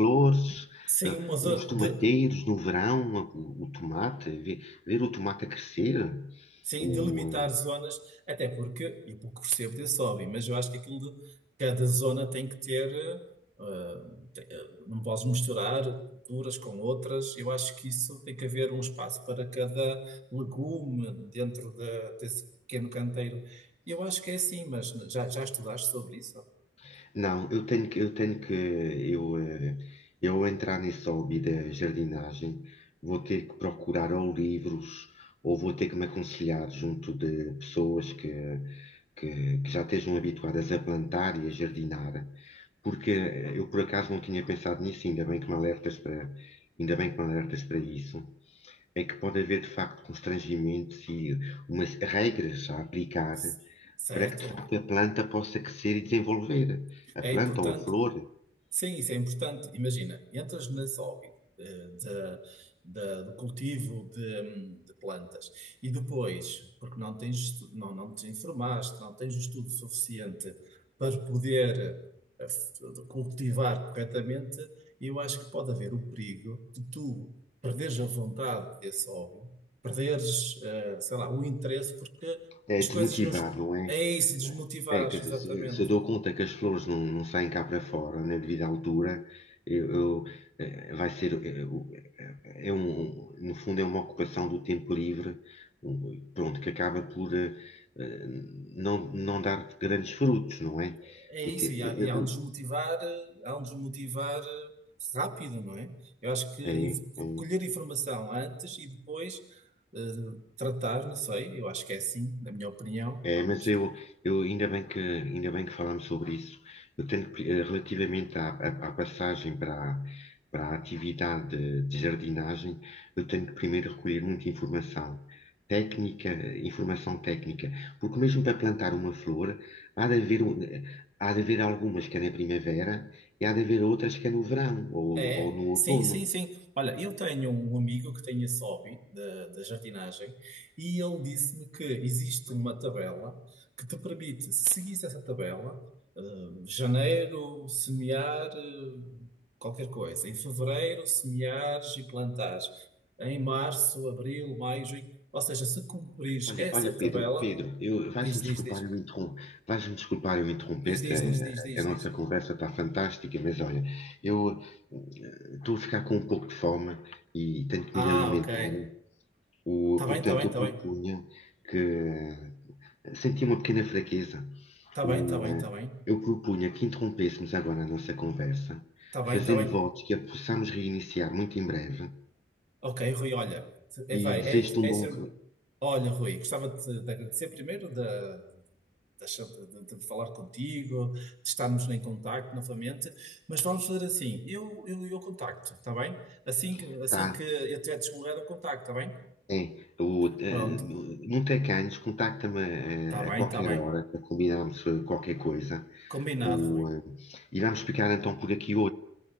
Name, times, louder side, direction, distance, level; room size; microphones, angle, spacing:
voice 1, 0.0-6.5 6.8-7.6 26.8-48.3 48.6-58.3 82.7-83.9 84.9-102.3 106.6-107.5 113.2-136.2 156.5-168.9 169.7-175.6 176.1-182.2 184.1-185.3 197.1-197.4 199.5-206.2 206.4-208.9, left 2 dB, 35° left, 0.8 m, -31 dB
voice 2, 0.9-2.0 6.6-11.1 11.6-13.3 13.6-16.0 16.3-22.4 22.7-26.4 54.0-54.5 57.2-57.9 58.7-61.3 61.6-70.5 71.0-72.0 72.4-74.7 75.0-77.3 77.6-79.5 79.8-82.4 82.8-83.4 83.9-85.8 101.3-104.7 105.0-105.9 106.2-109.6 109.9-113.7 135.1-135.6 135.8-145.8 146.2-149.3 149.6-152.8 153.2-155.0 155.3-157.5 158.2-158.8 160.8-162.1 167.9-168.7 170.0-170.8 174.9-176.0 179.1-179.7 182.8-183.7 183.9-185.2 185.8-188.6 189.2-199.2 200.5-200.8 203.1-203.8 206.1-206.8, right 2 dB, 40° right, 2.7 m, -33 dB
26.0 x 18.5 x 7.1 m
head